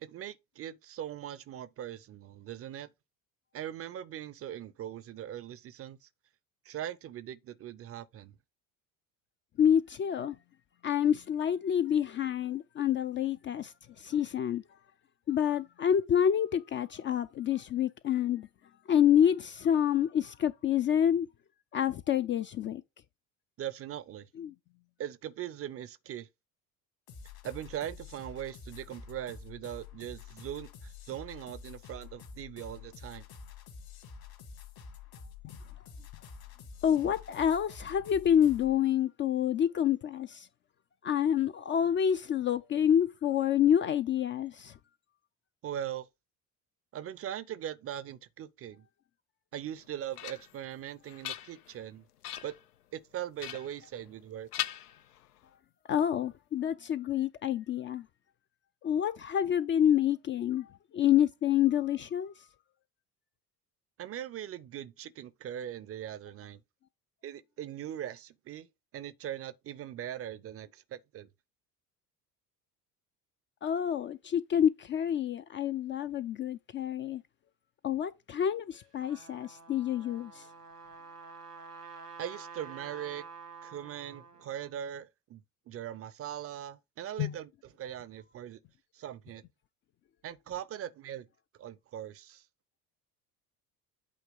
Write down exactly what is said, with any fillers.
It makes it so much more personal, doesn't it? I remember being so engrossed in the early seasons, trying to predict that would happen. Me too. I'm slightly behind on the latest season, but I'm planning to catch up this weekend. I need some escapism after this week. Definitely. Escapism is key. I've been trying to find ways to decompress without just zone, zoning out in front of T V all the time. Oh, what else have you been doing to decompress? I'm always looking for new ideas. Well, I've been trying to get back into cooking. I used to love experimenting in the kitchen, but it fell by the wayside with work. Oh, that's a great idea. What have you been making? Anything delicious? I made a really good chicken curry in the other night. It, a new recipe, and it turned out even better than I expected. Oh, chicken curry. I love a good curry. Oh, what kind of spices did you use? I used turmeric, cumin, coriander, garam masala, and a little bit of cayenne for some hit, and coconut milk, of course.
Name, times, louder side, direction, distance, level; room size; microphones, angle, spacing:
voice 1, 0.0-2.9 3.5-6.1 6.6-8.3 23.6-24.3 25.0-26.3 27.4-33.2 45.6-46.1 46.9-48.9 49.5-52.0 52.4-52.5 52.9-54.5 64.0-66.6 67.2-68.7 68.9-71.3 82.2-83.2 83.6-85.4 85.7-87.5 87.8-88.6 88.9-89.4 90.2-91.3 91.6-92.5, right 11 dB, 30° right, 0.5 m, -40 dB
voice 2, 9.6-10.4 10.8-14.6 15.3-18.5 18.9-21.3 21.7-22.8 24.4-24.5 36.8-40.5 41.0-44.7 55.9-58.1 58.8-62.3 73.6-77.2 77.8-80.4 87.2-87.3, left 9 dB, 25° left, 0.4 m, -28 dB
sound 1, 27.1-38.8, left 5 dB, 55° left, 2.1 m, -48 dB
sound 2, 49.7-50.6 51.0-51.8 52.2-52.7 53.4-54.2 54.5-55.5, left 12 dB, 80° left, 0.6 m, -40 dB
Trumpet, 78.7-84.7, right 4 dB, 85° right, 1.3 m, -49 dB
8.4 x 2.9 x 5.2 m
figure-of-eight pair, 60°, 45 cm